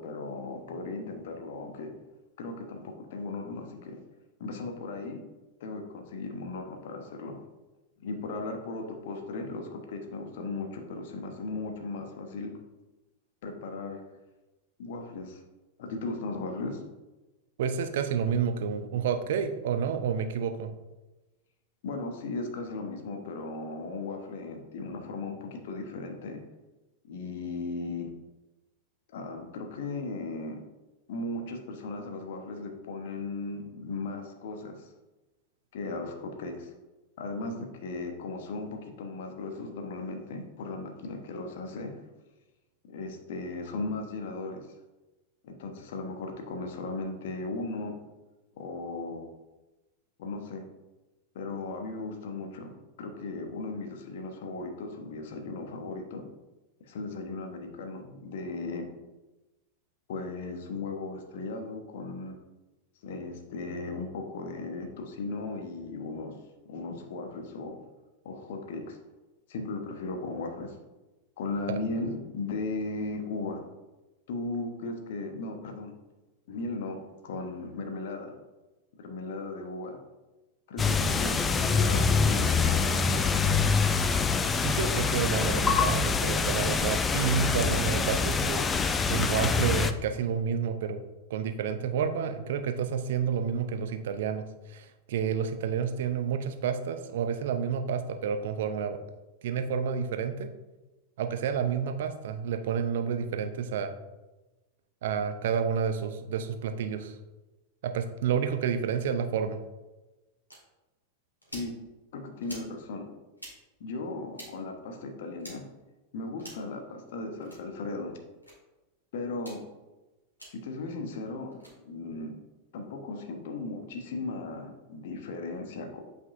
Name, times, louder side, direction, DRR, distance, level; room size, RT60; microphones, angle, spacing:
voice 1, 0.0-1.9 2.4-4.0 4.4-5.2 5.6-7.4 8.0-12.5 13.4-14.0 14.8-15.4 15.8-16.8 21.8-26.4 27.0-28.1 29.1-30.6 31.1-34.9 35.7-36.7 37.2-41.9 42.8-44.7 45.4-47.9 48.6-49.3 50.2-50.6 51.3-52.7 53.0-56.2 56.8-58.9 60.1-62.4 63.0-66.3 66.7-67.8 68.2-69.0 69.5-70.7 71.4-73.6 74.3-76.0 76.5-78.3 79.0-80.0 80.7-83.5 111.5-111.7 112.1-113.0 113.8-115.6 116.1-118.1 119.1-119.6 120.5-122.3 122.7-126.0, left 3 dB, 55° left, 4 dB, 1.0 m, -37 dB
voice 2, 17.6-20.7 71.7-71.8 84.6-91.0 91.3-99.0 99.4-100.5 101.2-103.9 105.0-107.2 107.8-109.6, right 7 dB, 55° right, 8 dB, 0.5 m, -30 dB
sound 1, 80.8-89.9, left 5 dB, 20° left, 0.4 m, -25 dB
sound 2, 110.5-110.6 111.4-111.7 112.4-112.7 113.3-113.5 114.3-114.5 115.4-115.6 116.4-116.7 117.4-117.6 118.4-118.5 119.4-119.6 120.4-120.5 121.5-121.7, right 1 dB, 85° left, 2.0 m, -45 dB
8.2 x 5.3 x 2.6 m, 1.1 s
figure-of-eight pair, 90°, 0 cm